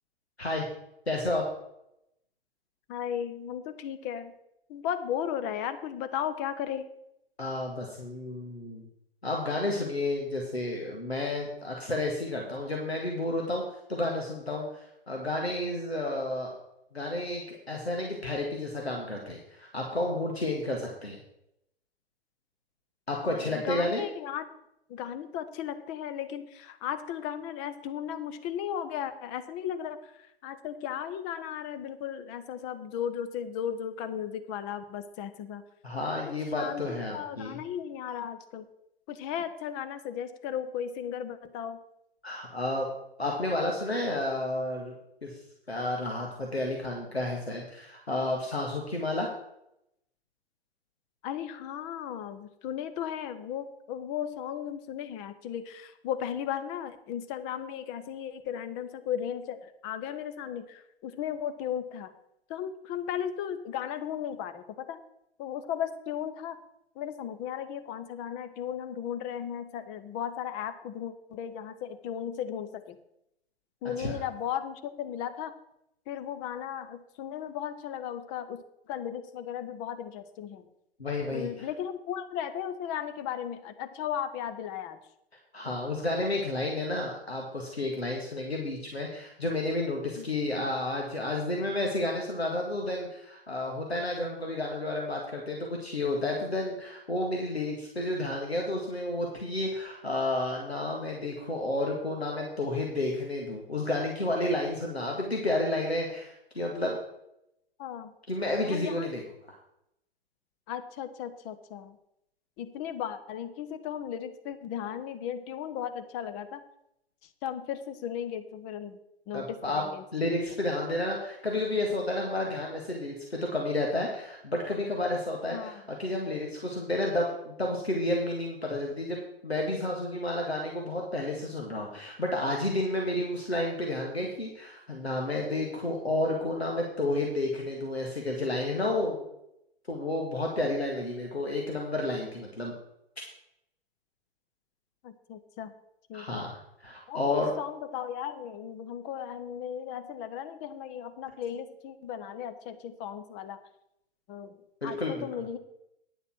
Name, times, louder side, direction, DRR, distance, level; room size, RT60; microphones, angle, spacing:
voice 1, 1.1-1.4 7.4-8.8 9.2-13.6 13.9-16.5 16.9-21.2 23.1-24.1 35.8-37.6 42.2-42.9 43.2-44.9 45.2-45.4 45.7-49.3 74.0-74.2 81.0-81.7 85.5-107.0 108.3-109.2 119.3-119.8 120.1-139.2 139.9-142.7 146.1-147.5 154.8-155.3, left 2 dB, 85° left, 0 dB, 1.9 m, -31 dB
voice 2, 2.9-4.3 4.7-6.8 23.2-24.4 24.9-30.0 30.4-35.6 36.5-38.7 39.1-41.8 51.2-62.1 62.5-65.0 65.4-66.6 67.0-73.0 73.8-75.5 76.1-78.6 78.9-80.6 81.3-85.0 90.2-90.3 107.8-108.1 108.6-109.1 110.7-112.0 112.6-116.6 117.4-119.0 119.3-120.0 125.5-125.8 140.6-140.7 145.0-145.7 146.1-146.5 147.1-153.6 154.3-154.5 154.8-155.6, left 9 dB, 20° left, 11 dB, 0.7 m, -36 dB
10.0 x 6.9 x 6.1 m, 0.81 s
figure-of-eight pair, 120°, 31 cm